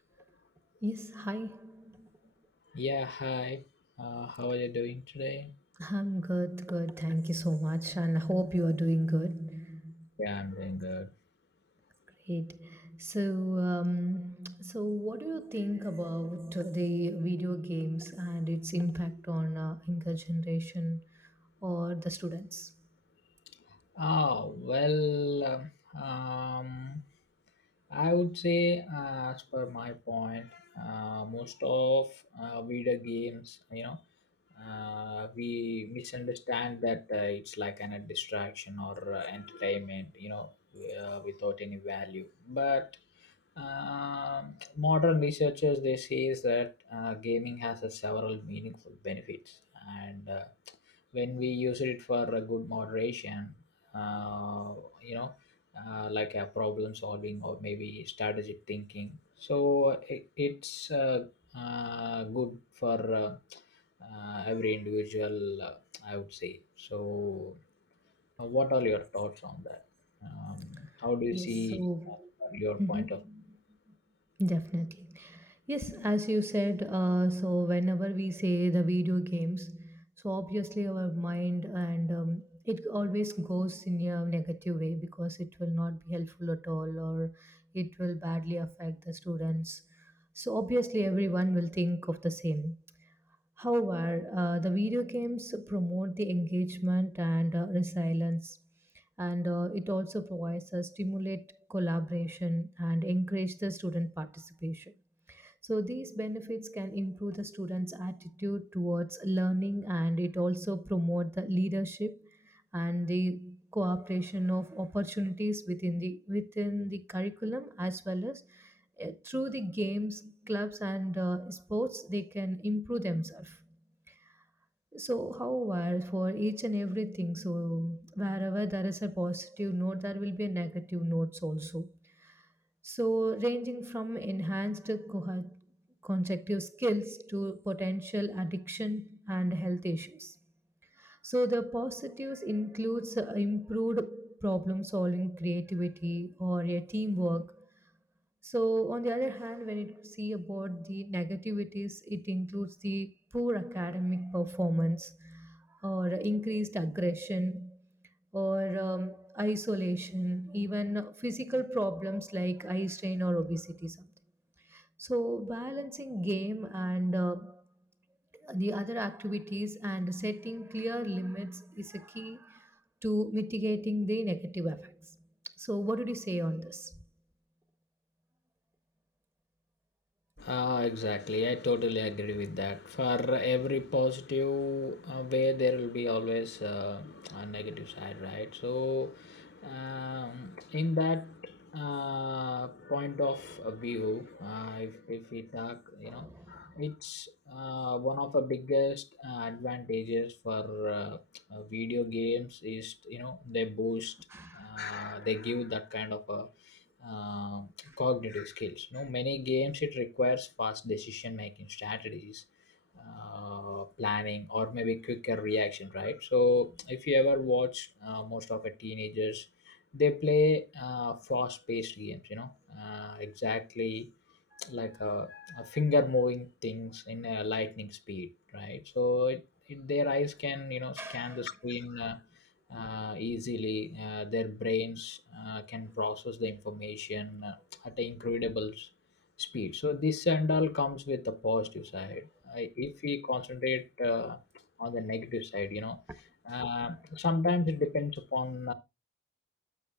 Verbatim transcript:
Yes, hi. Yeah, hi. Uh, how are you doing today? I'm good, good. Thank you so much, and I hope you are doing good. Yeah, I'm doing good. Great. So, um, so what do you think about the video games and its impact on uh, younger generation or the students? Oh, well, um, um, I would say, uh, as per my point, uh, most of uh, video games, you know, uh, we misunderstand that uh, it's like an, a distraction or uh, entertainment, you know, uh, without any value. But um, modern researchers they say that uh, gaming has a several meaningful benefits, and uh, when we use it for a good moderation, uh, you know uh, like a problem solving or maybe strategic thinking, so it, it's uh, uh, good for uh, uh, every individual, uh, I would say. So uh, what are your thoughts on that? Um, how do you Yes. see So, uh, your point of definitely. Yes, as you said, uh, so whenever we say the video games, so obviously our mind and um, it always goes in a negative way because it will not be helpful at all or it will badly affect the students. So obviously everyone will think of the same. However, uh, the video games promote the engagement and uh, resilience, and uh, it also provides a stimulate collaboration and encourage the student participation. So these benefits can improve the students' attitude towards learning, and it also promote the leadership and the cooperation of opportunities within the within the curriculum as well as uh, through the games clubs and uh, sports they can improve themselves. So, however, for each and everything, so wherever there is a positive note, there will be a negative notes also. So, ranging from enhanced co- conjunctive skills to potential addiction and health issues. So the positives includes uh, improved problem solving creativity or a teamwork. So, on the other hand, when you see about the negativities, it includes the poor academic performance, or increased aggression, or um, isolation, even physical problems like eye strain or obesity, something. So, balancing game and uh, the other activities and setting clear limits is a key to mitigating the negative effects. So, what did you say on this? Ah, exactly. I totally agree with that. For every positive uh, way, there will be always uh, a negative side, right? So, um, in that uh, point of view, uh, if, if we talk, you know, it's uh, one of the biggest uh, advantages for uh, uh, video games is, you know, they boost, uh, they give that kind of a uh, cognitive skills. You know, many games it requires fast decision making strategies, uh, planning, or maybe quicker reaction. Right. So if you ever watch uh, most of the teenagers, they play uh, fast paced games. You know, uh, exactly like a, a finger moving things in a lightning speed, right? So it, it, their eyes can, you know, scan the screen uh, uh, easily. Uh, their brains uh, can process the information uh, at an incredible s- speed. So this and all comes with the positive side. I, if we concentrate uh, on the negative side, you know, uh, sometimes it depends upon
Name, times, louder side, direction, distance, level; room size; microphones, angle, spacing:
voice 1, 0.8-2.1 5.8-10.1 12.3-21.0 21.6-22.7 71.3-72.3 72.8-73.4 74.4-89.8 90.4-92.7 93.6-98.6 99.2-104.9 105.3-112.3 112.7-123.6 124.9-131.9 132.2-132.3 132.8-135.6 136.0-140.3 141.0-147.6 148.4-155.6 155.8-157.8 158.3-164.1 164.7-167.6 168.4-172.7 173.0-175.0 175.6-176.9 196.1-196.7 204.3-205.3 224.5-224.6 231.0-231.5, equal, 15° right, 0.6 m, -32 dB
voice 2, 2.7-3.6 4.0-5.5 10.2-11.1 23.9-27.0 27.9-34.0 34.6-42.9 43.6-50.5 51.1-53.5 53.9-55.3 55.7-61.3 61.5-63.6 64.0-67.6 68.4-69.8 70.2-73.2 76.0-76.1 180.4-201.2 201.5-204.1 204.5-206.5 207.0-207.7 208.0-212.4 212.9-224.1 224.6-229.4 229.7-232.2 232.7-237.6 237.8-238.9 239.4-244.4 244.8-246.0 246.4-248.7, left 3 dB, 65° left, 0.6 m, -32 dB
10.5 x 7.3 x 2.2 m
head